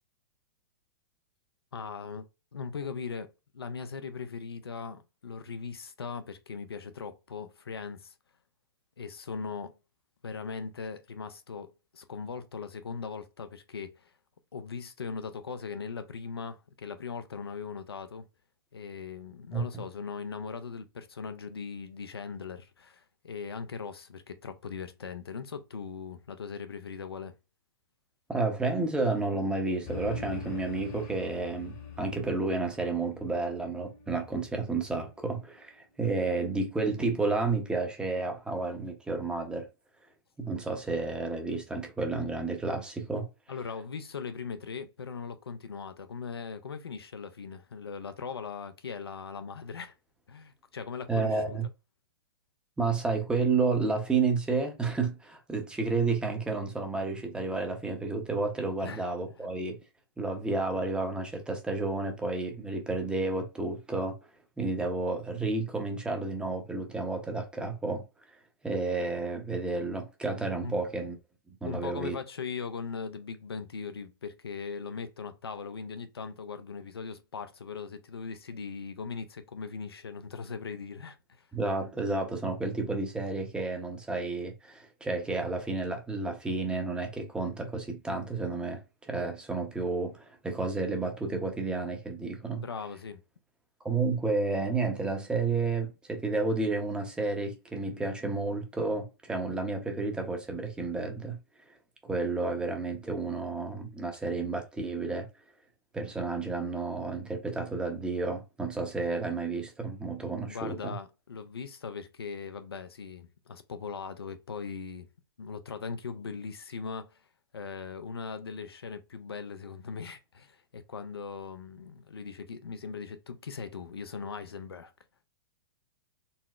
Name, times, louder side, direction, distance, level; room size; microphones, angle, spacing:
voice 1, 1.7-2.3 2.5-8.1 9.0-9.7 10.2-14.1 14.5-18.3 18.7-27.3 43.5-50.0 50.3-51.6 58.8-59.0 70.6-70.7 71.6-81.5 92.5-93.2 110.5-115.1 115.4-117.2 117.5-124.9, left 5 dB, 90° left, 0.5 m, -39 dB
voice 2, 28.3-39.7 40.4-43.3 51.1-51.7 52.8-59.8 60.2-64.2 64.6-68.0 68.6-71.2 71.6-72.2 81.5-92.6 93.8-101.4 102.0-105.3 105.9-110.9, right 3 dB, 5° right, 0.6 m, -31 dB
Horror Ambiance, 29.8-35.5, left 4 dB, 35° left, 0.9 m, -44 dB
4.0 x 2.0 x 2.3 m
hypercardioid pair, 120°, 12 cm